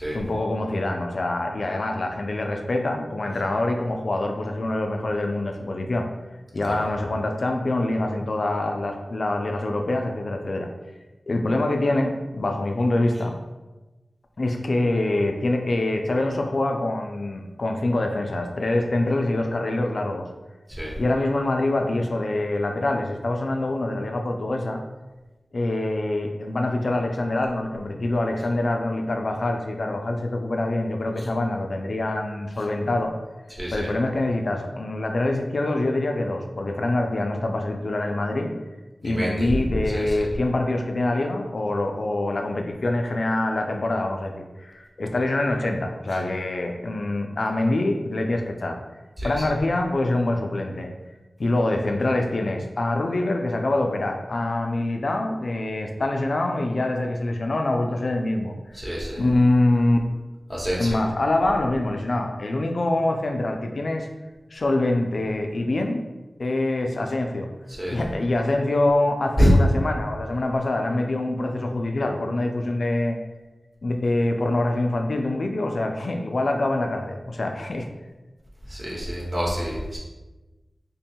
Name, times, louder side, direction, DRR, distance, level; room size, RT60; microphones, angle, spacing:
voice 1, 0.1-6.1 6.5-10.7 11.3-13.3 14.4-20.3 21.0-24.8 25.5-33.1 33.7-38.5 39.0-48.8 49.2-50.9 51.4-58.6 58.9-60.0 60.8-64.1 64.5-66.1 66.4-67.5 67.9-73.2 73.8-77.9, left 2 dB, 65° left, 3 dB, 0.3 m, -25 dB
voice 2, 33.6-33.9 39.0-39.5 39.9-40.1 49.2-49.3 58.7-59.2 60.5-61.0 67.8-67.9 69.4-69.5 78.7-80.0, equal, 25° right, -4 dB, 1.1 m, -25 dB
3.3 x 2.2 x 4.3 m, 1.1 s
wide cardioid pair, 70°, 0 cm